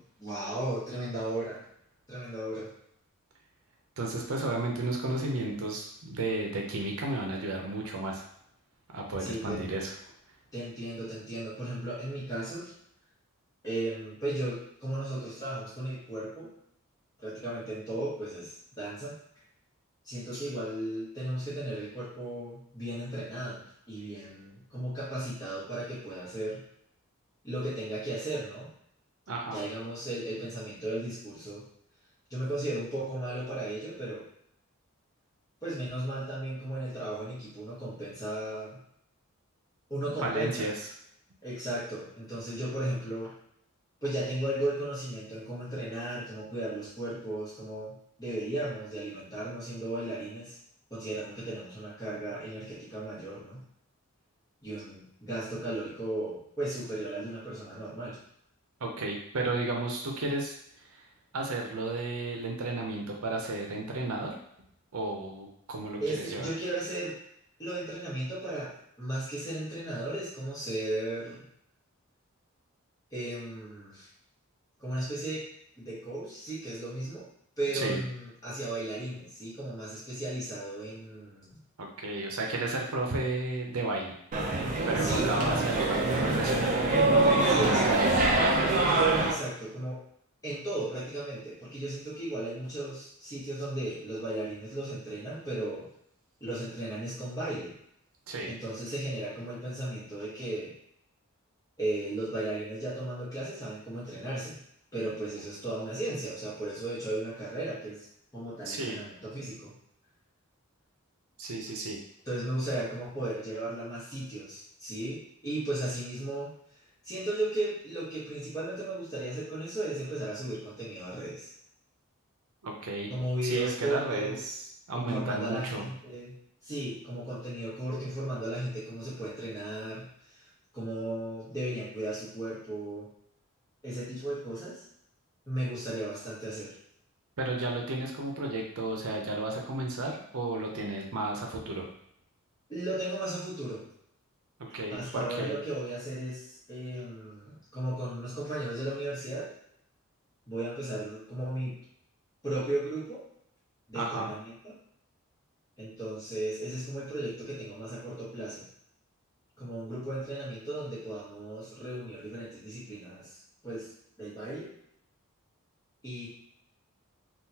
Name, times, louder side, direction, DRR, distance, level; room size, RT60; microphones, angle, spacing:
voice 1, 0.2-1.6 2.1-2.7 9.2-9.7 10.5-12.7 13.6-16.5 17.2-19.2 20.0-26.6 27.4-28.7 29.5-31.6 32.3-34.2 35.6-38.8 39.9-40.7 41.4-43.3 44.0-47.9 48.2-50.6 50.9-53.6 54.6-58.2 66.0-67.2 67.6-71.4 73.1-74.1 74.8-75.4 75.8-77.3 77.6-81.6 85.0-85.3 87.4-87.9 89.2-90.0 90.4-95.9 96.4-97.7 98.4-100.7 101.8-104.6 104.9-108.1 108.3-109.7 112.2-116.5 117.0-121.5 123.1-124.4 124.9-126.3 126.6-130.1 130.7-133.1 133.8-134.8 135.5-136.7 142.7-143.8 144.9-149.5 150.5-151.8 152.4-153.2 153.9-154.5 155.8-158.7 159.6-163.4 163.6-163.9 164.2-164.7 166.0-166.3, right 1 dB, 15° left, -8 dB, 1.3 m, -35 dB
voice 2, 4.0-8.2 8.9-9.9 29.3-29.6 40.2-40.7 58.8-60.6 60.9-61.0 61.3-64.4 64.9-66.5 77.7-78.0 81.8-84.1 84.9-86.7 87.4-88.3 98.3-98.5 108.6-109.0 111.4-112.0 122.6-123.1 123.4-124.6 124.9-125.9 137.4-141.9 144.7-145.5 153.9-154.3, right 2 dB, 80° right, 1 dB, 0.7 m, -33 dB
people talking, 84.3-89.3, right 2 dB, 40° right, 0.5 m, -24 dB
3.7 x 2.4 x 2.8 m, 0.71 s
head